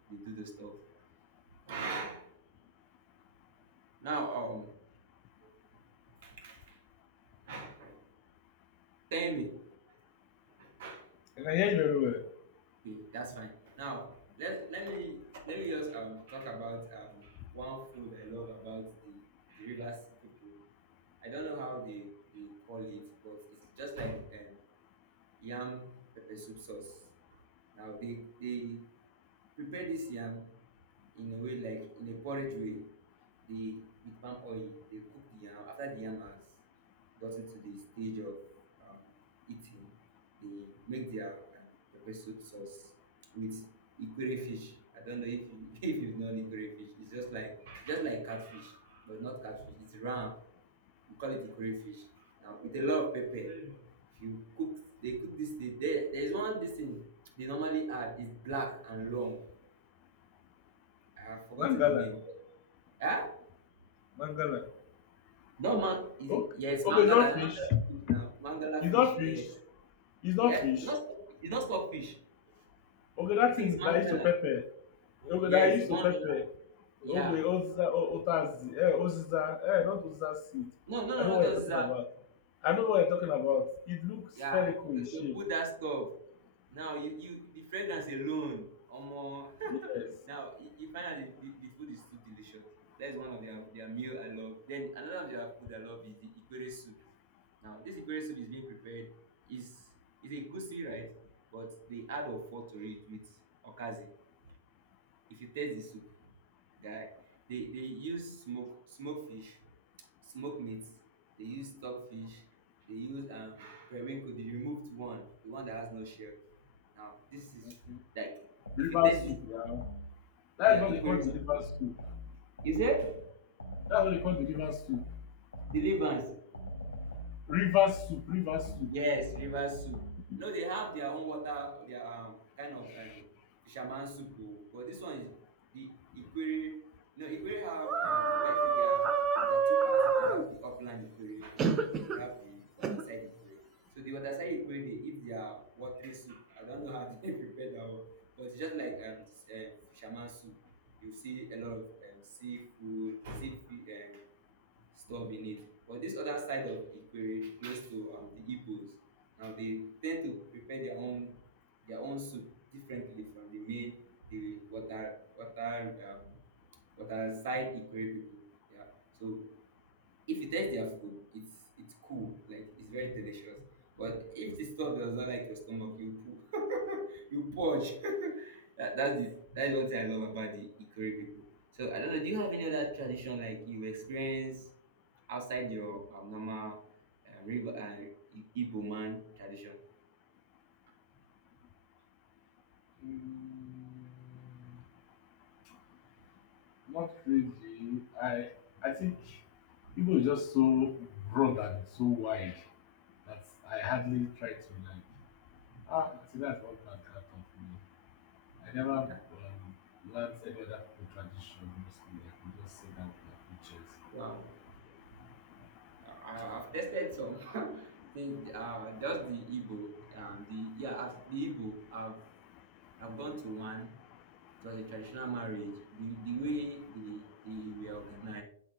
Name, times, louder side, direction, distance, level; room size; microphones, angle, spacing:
voice 1, 0.1-0.8 1.7-2.3 4.0-4.7 6.2-6.8 7.4-8.0 9.1-9.6 10.6-11.1 12.8-19.2 19.5-20.5 21.2-24.6 25.4-27.0 27.7-28.9 29.6-30.5 31.1-32.9 33.5-36.4 37.2-38.4 38.8-39.0 39.5-39.9 40.4-42.9 43.3-50.4 51.1-53.8 54.1-54.7 55.0-57.0 57.4-59.4 61.2-62.2 63.0-63.4 65.6-69.5 70.4-72.2 73.6-74.3 75.4-76.4 77.0-77.4 80.9-81.9 84.3-86.2 86.7-90.0 90.3-92.7 93.0-97.0 97.6-99.1 99.5-99.8 100.2-101.1 101.5-103.2 103.6-104.1 105.3-106.0 106.8-107.1 107.5-109.6 110.3-110.9 111.4-112.4 112.8-116.4 116.9-117.8 118.1-118.4 118.8-119.3 120.7-121.3 122.6-123.3 125.7-126.4 128.9-130.1 130.3-133.3 133.6-135.4 135.7-136.8 137.2-139.1 139.5-141.6 141.9-143.6 143.9-148.0 148.4-150.5 151.0-154.2 155.1-158.9 159.4-161.4 161.9-162.5 162.7-164.0 164.3-166.4 167.0-168.4 168.7-168.9 169.2-169.5 170.3-173.6 173.9-181.4 181.7-184.7 185.3-186.8 187.2-189.8 209.1-209.2 214.1-214.5 216.0-222.2 223.0-224.0 224.6-228.4, right 2 dB, 55° right, 1.7 m, -39 dB
voice 2, 11.4-12.2 61.6-62.1 64.2-64.7 66.3-66.5 66.8-67.8 68.1-68.2 68.8-69.4 70.2-70.8 73.2-74.6 75.2-76.4 77.0-80.7 81.2-82.0 82.6-84.2 84.5-85.4 89.7-90.1 117.9-118.0 118.8-119.8 120.6-121.9 123.9-125.0 127.5-128.9 193.0-194.0 196.9-198.5 198.8-199.2 200.0-201.0 201.3-202.5 203.7-204.6 205.9-207.0 208.7-209.1 210.1-210.8 211.2-211.3 211.6-211.7 213.0-213.1, left 10 dB, 40° left, 0.4 m, -30 dB
sound 1, 118.6-120.2 120.6-123.1 123.6-126.1 126.5-130.3, left 1 dB, 80° left, 1.0 m, -42 dB
sound 2, 137.8-140.4 141.6-142.2 142.8-143.0, right 5 dB, 25° right, 0.7 m, -28 dB
11.0 x 4.4 x 2.3 m
figure-of-eight pair, 110°, 0 cm